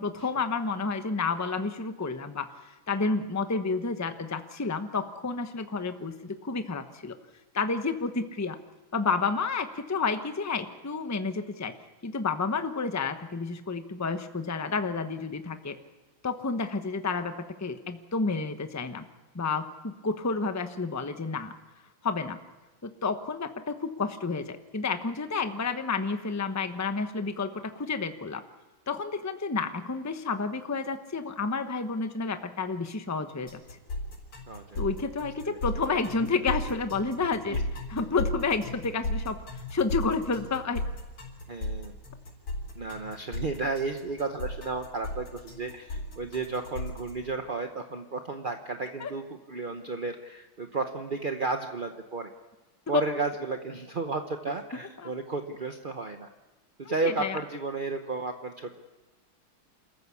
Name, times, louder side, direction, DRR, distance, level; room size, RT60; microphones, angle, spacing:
voice 1, 0.0-7.1 7.5-8.6 8.9-11.7 12.0-15.8 16.2-19.1 19.3-21.5 22.0-22.4 22.8-28.4 28.9-33.6 34.8-37.6 37.9-39.4 39.7-40.8 49.0-49.1 55.0-55.1 56.8-57.4, left 4 dB, 25° left, 8 dB, 0.3 m, -30 dB
sound 1, 33.5-47.1, left 1 dB, 85° left, 5.1 m, -35 dB
voice 2, 34.5-34.8 35.5-36.0 37.5-37.6 41.5-41.9 42.8-52.3 52.9-56.3 56.8-58.8, right 3 dB, 45° right, 5 dB, 0.6 m, -33 dB
27.0 x 14.5 x 8.4 m, 1.2 s
omnidirectional pair, 2.3 m